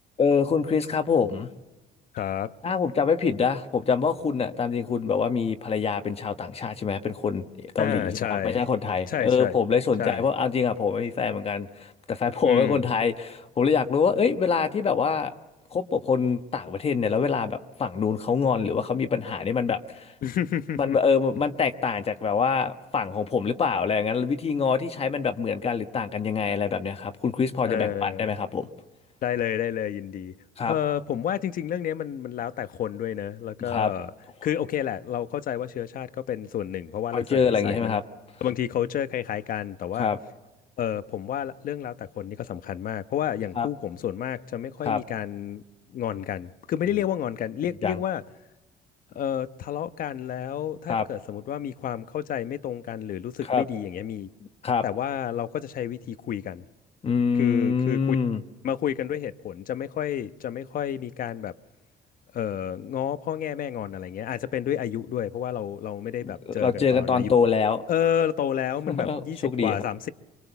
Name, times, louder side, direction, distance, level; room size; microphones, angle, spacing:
voice 1, 0.2-1.5 2.6-15.3 15.7-20.1 20.8-28.7 30.6-30.7 33.6-33.9 37.1-38.0 40.0-40.2 43.6-43.7 44.8-45.0 47.8-48.0 50.9-51.1 53.5-53.6 54.6-54.8 57.0-58.4 66.2-67.8 68.9-69.8, left 6 dB, 35° left, 1.3 m, -25 dB
voice 2, 2.1-2.5 7.8-8.6 9.1-9.6 10.0-10.2 12.4-12.8 20.2-21.0 27.7-28.3 29.2-30.3 30.6-34.1 34.4-38.0 38.4-40.1 40.8-45.6 45.9-48.2 49.1-54.3 54.8-56.6 57.4-58.2 58.6-61.5 62.3-67.3 67.9-70.1, left 10 dB, 55° left, 1.0 m, -30 dB
24.5 x 24.0 x 7.0 m
cardioid pair, 110°, 17 cm